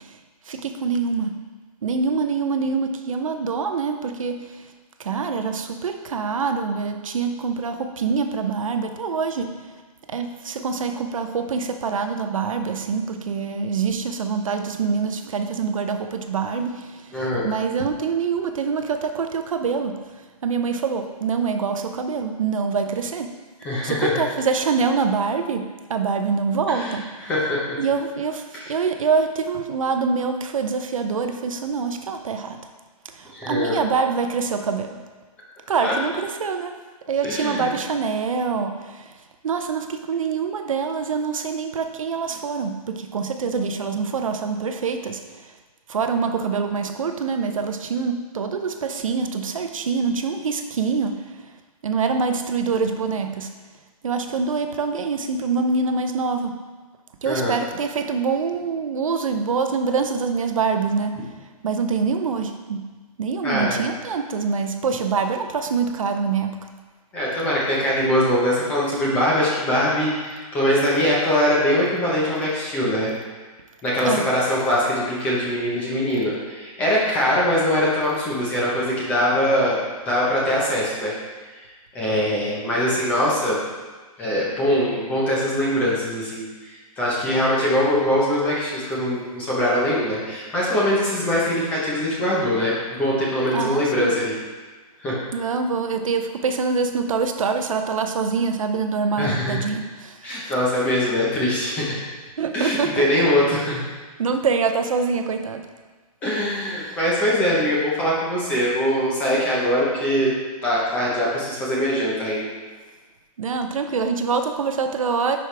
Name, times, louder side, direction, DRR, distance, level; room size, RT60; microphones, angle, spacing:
voice 1, 0.5-1.3 1.8-4.5 5.0-9.6 10.1-16.9 17.4-20.0 20.4-23.4 23.8-27.3 27.8-32.6 33.2-35.0 35.7-36.7 37.1-39.1 39.4-45.2 45.9-51.2 51.8-53.5 54.0-56.6 57.2-61.2 61.6-62.8 63.2-66.6 74.0-74.2 93.5-94.1 95.3-100.2 102.4-103.0 104.2-105.7 113.4-115.4, right 5 dB, 60° right, 6 dB, 0.7 m, -25 dB
voice 2, 17.1-17.5 23.6-24.2 26.7-27.8 28.5-28.8 33.3-33.8 35.8-35.9 37.2-37.7 57.2-57.5 63.4-63.9 67.1-73.1 73.8-81.1 81.6-81.7 81.9-83.6 84.2-94.4 95.0-95.2 99.2-99.6 100.2-102.1 102.5-103.8 106.2-110.3 110.6-112.5, equal, 5° left, -6 dB, 0.9 m, -22 dB
10.5 x 4.9 x 3.3 m, 1.3 s
hypercardioid pair, 175°, 20 cm